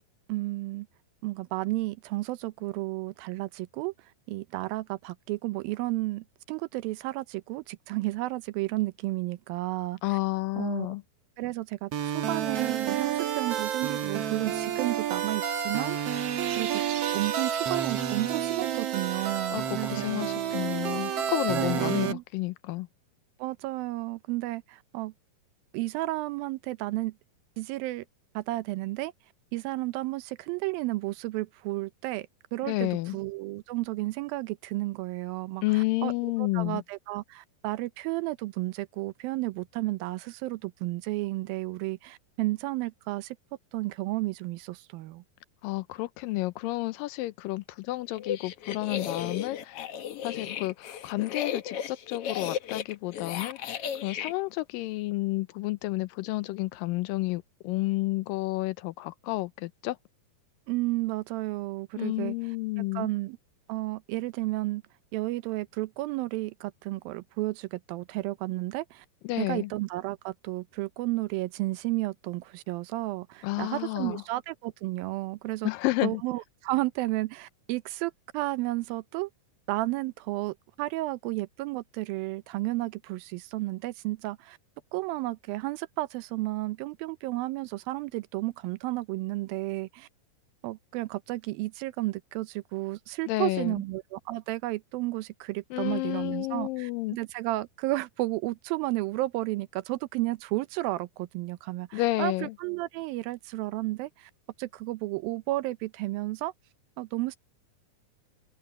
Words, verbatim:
음 뭔가 많이 정서적으로 달라지고 이 나라가 바뀌고 뭐 이런 친구들이 사라지고 직장이 사라지고 이런 느낌이니까 어 아. 그래서 제가 초반에 뭐 향수병도 생기고 물론 지금도 남아 있지만 그래도 엄청 초반에 엄청 심했거든요. 아이고 근데 고생하셨겠네요. 한꺼번에 너무 많은 게 네. 바뀌니까. 맞아요. 근데 어 이 사람한테 나는 지지를 받아야 되는데 이 사람도 한 번씩 흔들리는 모습을 볼 때 그럴 때도 네. 부정적인 생각이 드는 거예요. 막 '어 이러다가 음. 내가 나를 표현해도 문제고 표현을 못하면 나 스스로도 문제인데 우리 괜찮을까?' 싶었던 경험이 좀 있었어요. 아 그렇겠네요. 그러면 사실 그런 부정적이고 불안한 마음을 사실 그 관계에서 직접적으로 왔다기보다는 그런 상황적인 부분 때문에 부정적인 감정이 온 거에 더 가까웠겠죠? 음 맞아요. 그러게 음. 약간 어 예를 들면 여의도의 불꽃놀이 같은 걸 보여주겠다고 데려갔는데 제가 네. 있던 나라가 또 불꽃놀이의 진심이었던 곳이어서 야 하루 종일 아. 쏴대거든요. 그래서 너무 저한테는 익숙하면서도 나는 더 화려하고 예쁜 것들을 당연하게 볼 수 있었는데 진짜 조그마하게 한 스팟에서만 뿅뿅뿅 하면서 사람들이 너무 감탄하고 있는데 어 그냥 갑자기 이질감 느껴지고 슬퍼지는 네. 거예요. '아 내가 있던 곳이 그립다.' 막 이러면서. 음. 근데 제가 그걸 보고 오 초 만에 울어버리니까 저도 그냥 좋을 줄 알았거든요 가면. '아 네. 불꽃놀이.' 이럴 줄 알았는데 갑자기 그거 보고 오버랩이 되면서 아 너무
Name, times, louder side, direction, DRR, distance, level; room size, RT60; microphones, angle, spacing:
voice 1, 0.3-0.9 1.2-3.9 4.3-10.2 10.6-10.9 11.4-16.2 16.6-16.8 17.1-20.2 21.5-22.2 23.4-25.1 25.7-27.2 27.6-28.1 28.3-29.1 29.5-36.1 36.4-43.4 43.7-45.2 60.7-62.3 62.8-63.4 63.7-64.8 65.1-69.1 69.4-75.7 76.0-79.3 79.7-84.6 84.9-90.1 90.6-104.3 104.6-106.5 107.0-107.4, right 19 dB, 90° right, 2.6 m, -32 dB
voice 2, 10.0-11.0 19.5-22.9 32.6-33.2 35.6-36.8 45.6-49.9 50.2-60.0 62.0-63.1 69.2-69.7 73.4-74.2 75.6-76.2 93.3-93.8 95.7-97.2 101.9-102.5, left 19 dB, 80° left, 2.3 m, -31 dB
sound 1, 11.9-22.1, right 9 dB, 55° right, 2.0 m, -30 dB
sound 2, 48.1-54.3, left 9 dB, 60° left, 1.6 m, -35 dB
open air
omnidirectional pair, 4.1 m